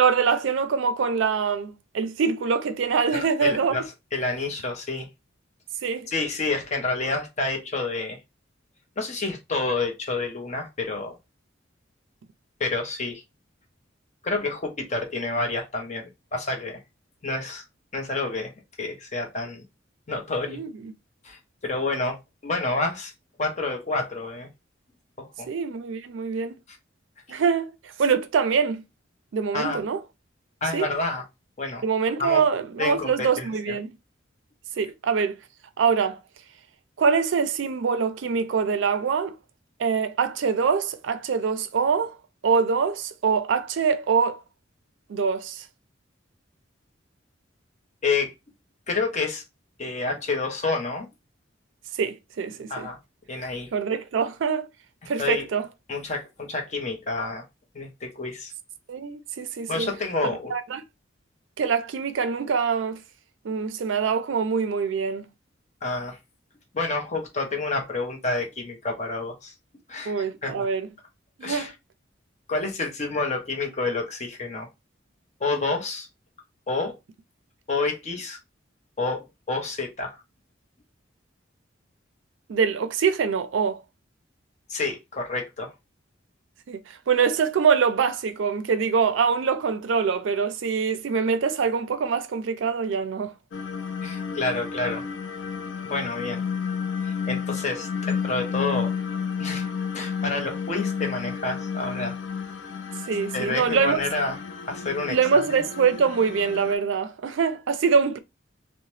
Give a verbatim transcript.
lo relaciono como con la, el círculo que tiene alrededor. El, el anillo, sí. Sí. Sí, sí, es que en realidad está hecho de... No sé si es todo hecho de lunas, pero... Pero sí. Creo que Júpiter tiene varias también. Pasa que no es, no es algo que, que sea tan notorio. Mm. Pero bueno, bueno, vas cuatro de cuatro, ¿eh? Ojo. Sí, muy bien, muy bien. Bueno, tú también, de momento, ah, ¿no? Ah, ¿sí? Es verdad. Bueno, de momento vamos, vamos los dos muy bien. Sí, a ver, ahora, ¿cuál es el símbolo químico del agua? Eh, H dos, H dos O, O dos o H O dos. Eh, creo que es eh, H dos O, ¿no? Sí, sí, sí, sí. Ah, bien ahí. Correcto. Perfecto. Mucha, mucha química en este quiz. Sí, sí, sí. Bueno, sí. Yo tengo... La verdad que la química nunca mm, se me ha dado como muy, muy bien. Ah, bueno, justo tengo una pregunta de química para vos. Uy, a ver. ¿Cuál es el símbolo químico del oxígeno? O dos, O, OX o OZ. ¿Del oxígeno O? Sí, correcto. Sí. Bueno, eso es como lo básico, que digo, aún lo controlo, pero si, si me metes algo un poco más complicado, ya no. Claro, claro. Bueno, bien. Entonces, dentro de todo, para los quiz te manejas ahora. Sí, sí. No, lo, hemos, hacer un lo hemos resuelto muy bien, la verdad. Ha sido un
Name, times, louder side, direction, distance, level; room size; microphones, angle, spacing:
voice 1, 0.0-3.8 5.8-6.1 20.5-20.9 25.5-26.6 27.3-28.8 29.3-30.0 30.7-30.9 31.8-33.9 34.8-35.4 35.8-36.2 37.0-39.4 39.8-42.2 42.4-44.4 45.1-45.7 52.0-52.9 53.7-54.7 55.1-55.7 58.9-59.9 60.5-60.8 61.6-63.0 63.4-65.3 70.1-70.9 71.4-71.7 82.5-83.8 86.7-93.3 103.1-104.0 105.1-108.2, right 6 dB, 80° right, 0.4 m, -24 dB
voice 2, 3.1-3.8 4.1-5.1 6.1-8.2 9.0-11.2 12.6-13.2 14.2-16.8 17.2-17.6 17.9-18.5 18.8-19.6 20.1-20.6 21.2-22.2 22.4-23.1 23.4-24.5 25.2-25.5 27.3-27.4 29.5-29.8 30.6-31.2 31.6-31.8 32.2-32.4 32.8-33.7 48.0-48.3 48.9-49.4 49.8-51.1 52.7-53.0 53.3-53.7 55.2-55.5 55.9-57.4 57.7-58.5 59.7-60.5 65.8-66.2 66.7-69.5 69.9-70.1 70.4-70.6 71.4-71.7 72.5-74.7 75.4-76.1 76.7-77.0 77.7-78.4 79.0-80.2 84.7-85.7 94.0-95.0 95.8-96.4 97.0-98.9 99.4-99.7 99.9-102.1 103.3-104.4 104.7-105.2, left 3 dB, 35° left, 0.7 m, -29 dB
sound 1, 93.5-106.8, left 6 dB, 65° left, 0.4 m, -32 dB
2.8 x 2.1 x 3.1 m
head